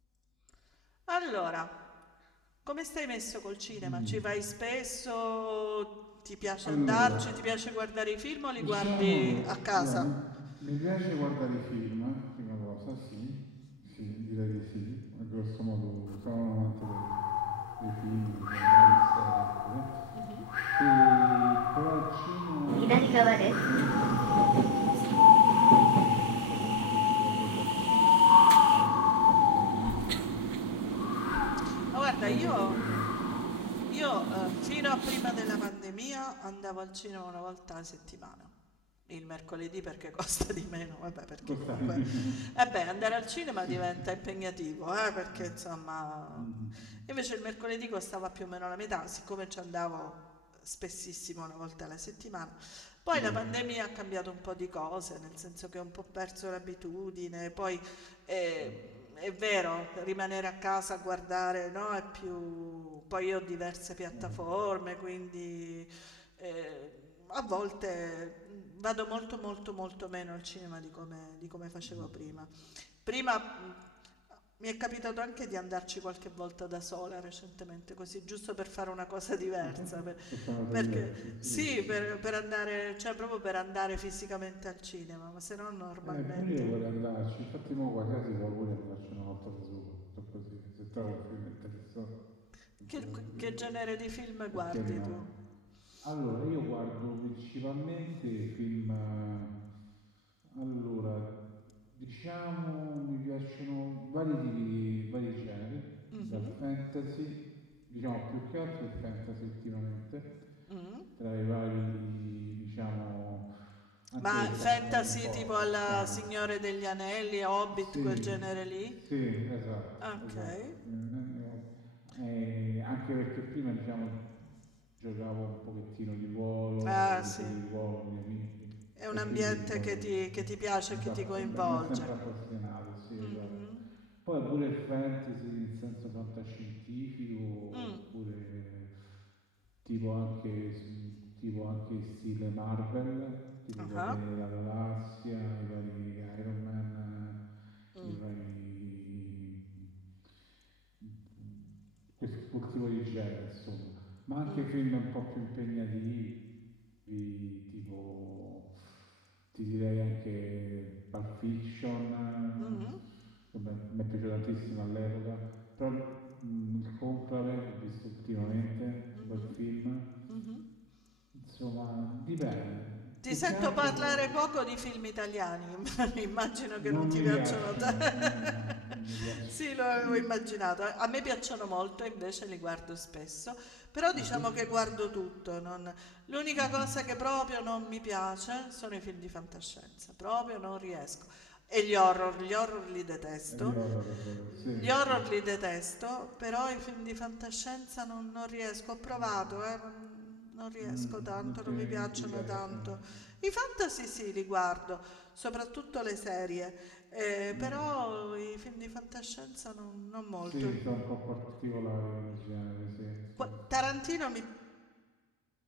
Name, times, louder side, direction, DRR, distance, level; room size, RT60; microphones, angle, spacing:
voice 1, 1.1-1.7 2.7-5.9 6.2-10.0 18.6-19.0 20.1-20.4 30.8-31.2 31.6-32.8 33.9-38.5 39.1-41.4 41.7-42.2 42.6-50.1 50.6-73.8 74.3-81.1 81.4-86.5 92.9-95.3 95.9-96.1 106.1-106.5 110.7-111.1 114.2-118.9 120.0-120.7 124.4-124.5 126.8-127.6 129.0-132.1 133.2-133.9 137.7-138.0 143.8-144.2 147.9-148.2 154.5-154.7 162.6-163.0 168.4-168.6 169.1-169.6 170.3-170.6 173.2-178.5 179.0-193.7 194.5-211.0 213.4-214.5, left 2 dB, ahead, 4 dB, 1.7 m, -37 dB
voice 2, 3.7-4.2 6.6-7.3 8.6-10.2 10.6-13.3 13.8-20.5 20.8-27.7 28.6-31.2 31.6-33.4 34.2-34.3 34.6-34.7 41.4-42.3 43.6-43.8 45.3-45.5 46.3-47.0 53.1-53.4 58.6-58.7 64.1-64.4 71.8-72.1 79.6-79.9 80.3-82.0 86.0-92.1 92.8-93.7 94.0-94.2 94.5-95.1 96.0-99.8 100.4-101.3 101.9-105.8 106.2-107.3 107.9-110.2 110.6-110.8 111.2-114.5 114.8-115.4 115.9-116.2 117.8-118.4 119.0-120.5 120.8-124.2 125.0-128.7 129.1-130.5 130.9-133.5 133.8-139.2 139.9-143.4 143.6-149.9 150.2-150.6 151.0-151.7 152.2-156.3 157.1-159.2 159.5-166.0 166.3-170.0 170.3-170.4 171.4-174.3 176.8-179.6 179.9-180.3 184.1-184.7 186.6-186.9 193.5-195.2 199.1-199.3 200.8-203.3 207.5-207.8 210.4-213.5, equal, 30° right, -3 dB, 3.8 m, -38 dB
sound 1, 16.9-18.0 18.4-22.8 23.5-30.2 31.0-33.6, left 11 dB, 40° left, 0.7 m, -25 dB
sound 2, 22.7-35.7, right 8 dB, 55° right, 0.9 m, -31 dB
26.5 x 19.0 x 9.9 m, 1.5 s
cardioid pair, 175°, 38 cm